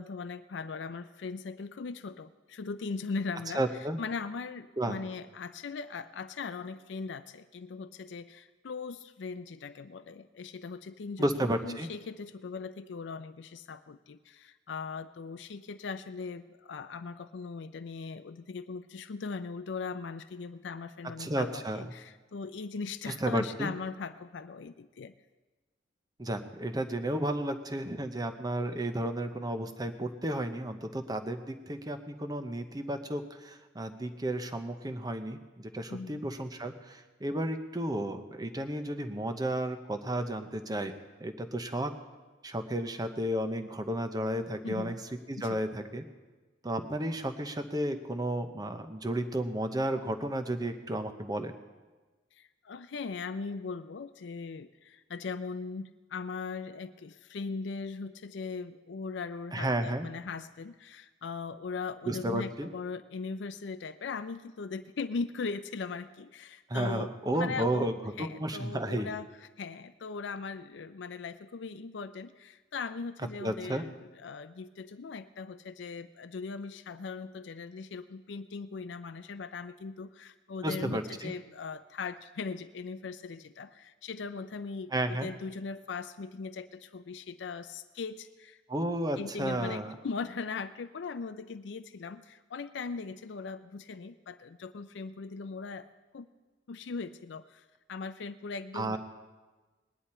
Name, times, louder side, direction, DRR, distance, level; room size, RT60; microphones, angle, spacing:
voice 1, 0.0-3.6 4.0-25.1 35.9-36.2 44.6-45.1 45.3-45.6 52.3-67.9 68.2-88.6 89.2-95.9 96.1-96.3 96.7-99.0, left 4 dB, 65° left, 10 dB, 0.5 m, -39 dB
voice 2, 3.5-4.0 4.8-5.0 11.2-11.9 21.2-21.9 23.1-23.7 26.2-40.9 41.2-41.9 42.4-44.9 45.3-46.0 46.6-51.5 59.5-60.1 62.1-62.7 66.7-69.1 73.4-73.8 80.6-81.3 84.9-85.3 88.7-89.9 98.7-99.0, right 1 dB, 20° right, 8 dB, 0.8 m, -32 dB
20.0 x 10.0 x 4.3 m, 1.3 s
head